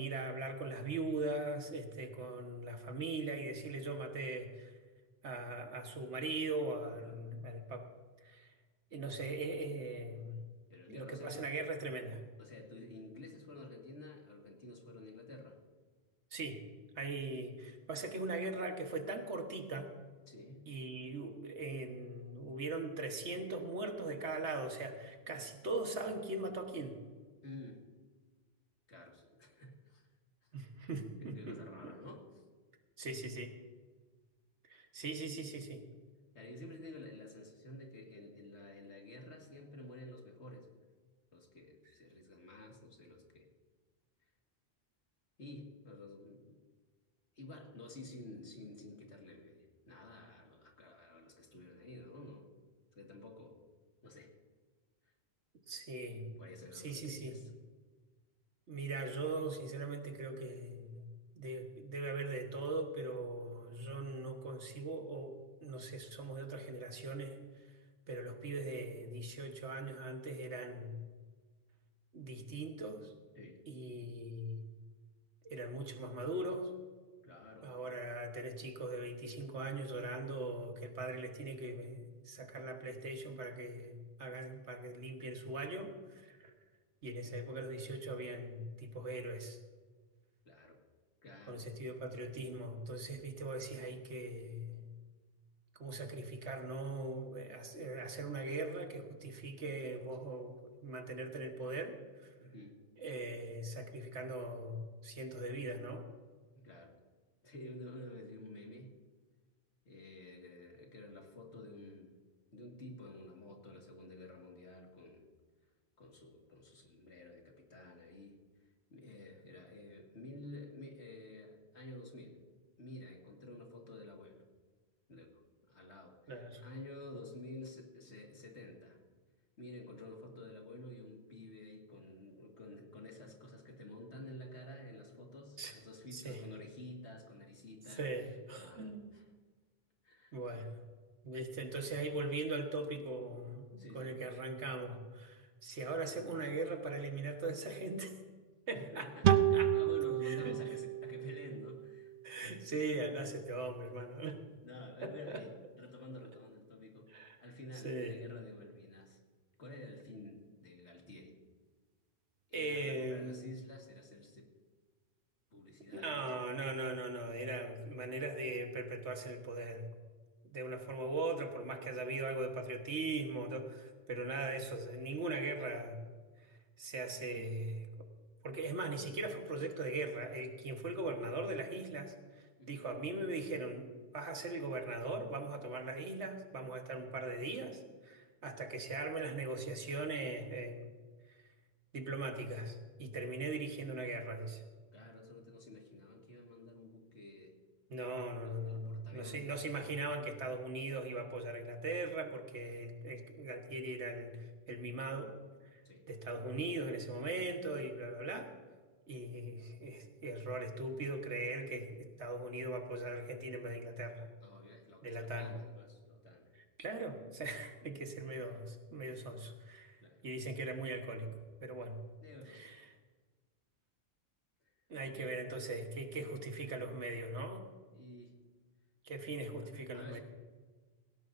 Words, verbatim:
ir a hablar con las viudas, este, con la familia y decirle yo maté a, a su marido o al, al papá. No sé, eh, eh, lo que pasa en la guerra es tremenda. O sea, ¿tus ingleses fueron a Argentina, argentinos fueron a Inglaterra? Sí, hay, pasa que es una guerra que fue tan cortita Sí. y eh, hubieron trescientos muertos de cada lado, o sea, casi todos saben quién mató a quién. Mm, claro. Qué cosa rara, ¿no? Sí, sí, sí. Sí, sí, sí, sí, sí. Claro, yo siempre tengo la, la sensación de que en, en la, en la guerra siempre mueren los mejores, los que se arriesgan más, no sé, los que... Y pues, los- igual, no así sin, sin, sin quitarle nada a, a- a los que estuvieron ahí, ¿no? No, que tampoco, no sé, Sí, por eso eran sí, los sí, reyes. sí. Mira, yo sinceramente creo que de- debe haber de todo, pero yo no concibo, o no sé, somos de otras generaciones, pero los pibes de dieciocho años antes eran distintos Sí, y eran mucho más maduros. claro. Ahora tenés chicos de veinticinco años llorando que el padre les tiene que sacar la PlayStation para que hagan, para que limpien su baño. Y en esa época, a los dieciocho, habían tipos héroes Claro, con ese claro. estilo de patriotismo. Entonces, viste, vos decís ahí que cómo sacrificar, ¿no? Eh, hacer hacer una guerra que justifique vos mantenerte en el poder, Ujú. eh, sacrificando cientos de vidas, ¿no? Claro. Sí, una, una vez vi un meme, eh, que era la foto de un, de un tipo en una moto en la Segunda Guerra Mundial con, con su, con su sombrero de capitán ahí. Eh, era eh, mil, mi- eh, año dos mil. Mira, encontré una foto del abuelo. Luego, al lado. Claro. Año dos mil setenta. Mira, encontré una foto del abuelo y un pibe ahí con, con, con esas cosas que te montan en la cara en las fotos, esos filtros con Sí, orejitas, con naricita. sí. Claro. Bueno, ¿viste? Entonces ahí volviendo al tópico Sí, con el que sí. arrancamos, si ahora hacemos una guerra para eliminar toda esa gente, Ah, bueno, los mandamos a que, se- a que peleen, ¿no? sí, andás este hombre, hermano. No, mira, y retomando, retomando el tópico, al final, en la guerra de Sí. Malvinas, ¿cuál era el fin de Galtieri? ¿Era recuperar las Eh, islas? ¿Era hacerse publicidad? No sé. no, no, no, no, no, eran maneras de perpetuarse en el poder, de una forma u otra, por más que haya habido algo de patriotismo, ¿no? Pero nada de eso, ninguna guerra se hace, porque es más, ni siquiera fue un proyecto de guerra. El, quien fue el gobernador de las islas dijo, a mí me dijeron, vas a ser el gobernador, vamos a tomar las islas, vamos a estar un par de días hasta que se armen las negociaciones eh, diplomáticas y terminé dirigiendo una guerra, dice. Claro, solo no se imaginaban que iban a mandar un buque, No, no, no, el, el no, no. No se, no se portaaviones. imaginaban que Estados Unidos iba a apoyar a Inglaterra porque el- el Galtieri era el, el mimado de Sí, Estados Unidos en ese momento y bla, bla, bla. Y es error estúpido creer que Estados Unidos va a apoyar a Argentina en vez de Inglaterra, obvio, es la, de es la la OTAN, OTAN. además, la OTAN. Claro, o sea, hay que ser medio, medio sonso. Claro. Y dicen que era muy alcohólico, pero bueno, Debe ser. hay que ver entonces qué, qué justifica los medios, ¿no? Y ¿Qué fines bueno, justifican a los ver. medios?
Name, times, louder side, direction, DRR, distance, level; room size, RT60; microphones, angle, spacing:
voice 1, 0.0-4.7 5.2-7.9 8.2-8.5 8.9-10.4 10.9-12.3 16.3-16.6 17.0-19.9 20.7-27.0 30.5-31.9 33.0-33.5 34.7-35.8 55.7-56.4 56.7-57.4 58.7-61.0 61.4-65.4 65.6-67.4 68.1-71.1 72.1-73.1 73.7-74.7 75.5-76.7 77.6-86.5 87.0-89.6 91.5-94.9 95.8-102.3 103.0-106.1 126.3-126.6 135.6-135.7 136.1-136.4 138.0-139.1 140.3-140.8 141.2-148.1 148.7-149.7 150.2-150.6 152.2-154.4 155.0-155.4 157.1-157.4 157.8-158.2 162.5-163.5 165.9-169.9 170.4-176.0 176.8-177.9 178.4-190.9 191.3-191.4 191.9-194.6 197.9-205.3 205.7-205.8 206.1-208.5 209.1-214.3 215.0-215.6 216.8-220.0 220.2-222.0 222.5-222.8 224.9-227.7 229.0-230.2, right 2 dB, 85° right, 5 dB, 1.6 m, -40 dB
voice 2, 6.9-7.3 10.7-11.5 12.4-15.6 20.3-20.6 27.4-27.8 28.9-30.1 31.2-32.4 36.3-40.8 41.3-43.5 45.4-46.6 47.4-52.5 52.9-53.6 54.0-54.3 55.7-55.8 56.4-57.5 73.4-73.6 77.2-77.7 84.3-84.4 90.5-90.8 91.2-91.7 102.4-102.8 106.5-107.0 107.4-109.0 109.9-112.1 112.5-115.3 116.0-118.4 118.9-122.4 122.8-124.4 125.1-129.0 129.6-138.3 138.6-139.3 140.0-140.6 143.8-144.1 148.7-152.1 154.6-157.1 157.4-159.2 159.6-161.4 162.5-164.5 165.5-166.2 182.6-182.9 194.9-197.5 198.1-198.2 198.4-199.6 205.8-206.1 214.4-216.5 217.8-217.9 220.0-220.2 222.2-222.7 225.1-225.3 227.9-228.3 229.9-230.2, left 1 dB, 80° left, 1 dB, 2.2 m, -51 dB
sound 1, 149.2-152.6, right 11 dB, 55° right, 0.7 m, -31 dB
17.0 x 17.0 x 2.6 m, 1.4 s
omnidirectional pair, 1.1 m